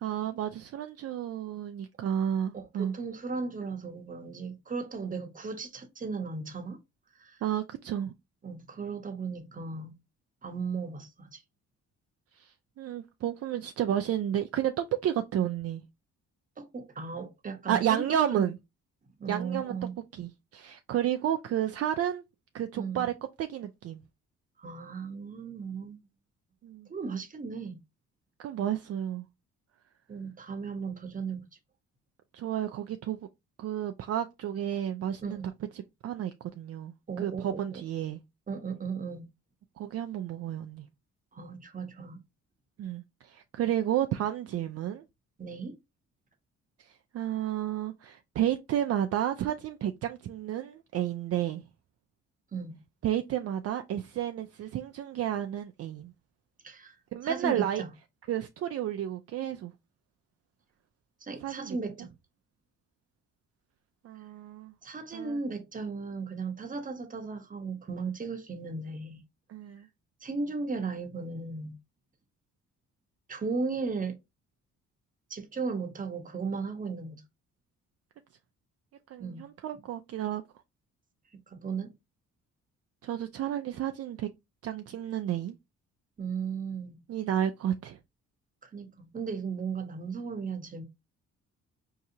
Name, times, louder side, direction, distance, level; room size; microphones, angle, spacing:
voice 1, 0.0-2.9 7.4-8.1 12.4-15.8 17.7-18.6 19.3-19.8 20.1-22.2 22.5-24.0 26.6-26.9 28.4-29.3 32.3-33.2 33.6-35.4 36.0-38.2 39.8-40.9 42.8-45.1 46.8-51.6 53.0-56.1 57.1-57.8 58.3-59.7 61.4-61.8 64.0-64.7 65.1-65.4 69.5-69.9 79.1-80.4 83.0-84.3 84.6-85.5 87.1-88.0, right 10 dB, 55° right, 0.4 m, -31 dB
voice 2, 2.5-6.8 7.2-7.4 8.4-10.0 10.4-11.4 16.6-18.5 19.2-20.0 22.8-23.0 24.6-26.0 26.9-27.8 30.1-31.5 35.2-35.5 37.1-37.8 38.5-39.3 41.3-42.2 45.4-45.8 52.5-52.8 56.6-56.9 57.2-57.9 61.2-62.1 64.8-69.2 70.2-71.8 73.3-74.1 75.3-77.2 79.2-79.5 81.5-81.9 86.2-87.0 88.6-90.8, right 4 dB, 25° right, 0.9 m, -36 dB
4.6 x 2.8 x 2.7 m
cardioid pair, 90°, 30 cm